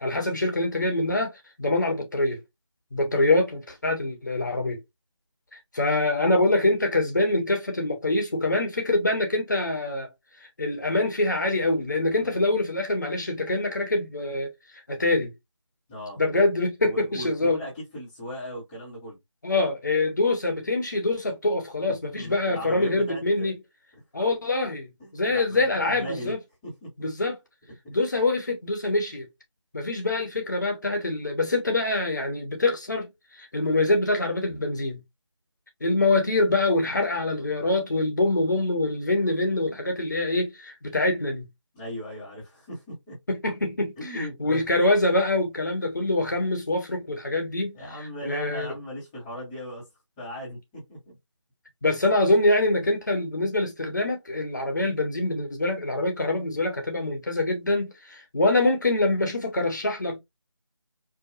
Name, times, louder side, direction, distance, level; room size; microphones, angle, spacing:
voice 1, 0.0-1.3 1.6-2.4 2.9-4.8 5.7-10.1 10.6-14.5 14.9-15.3 16.2-17.6 19.4-23.5 24.1-26.4 27.0-27.3 27.9-29.3 29.7-33.1 33.4-35.0 35.8-41.4 43.3-47.7 48.2-48.7 51.8-60.2, left 2 dB, 35° left, 1.0 m, -25 dB
voice 2, 15.9-16.2 16.8-19.2 21.9-23.5 25.0-26.3 26.6-27.1 27.7-27.8 41.7-43.2 44.0-44.6 47.7-49.9 50.2-51.2, equal, 5° left, 0.8 m, -38 dB
4.8 x 2.2 x 2.5 m
figure-of-eight pair, 160°, 16 cm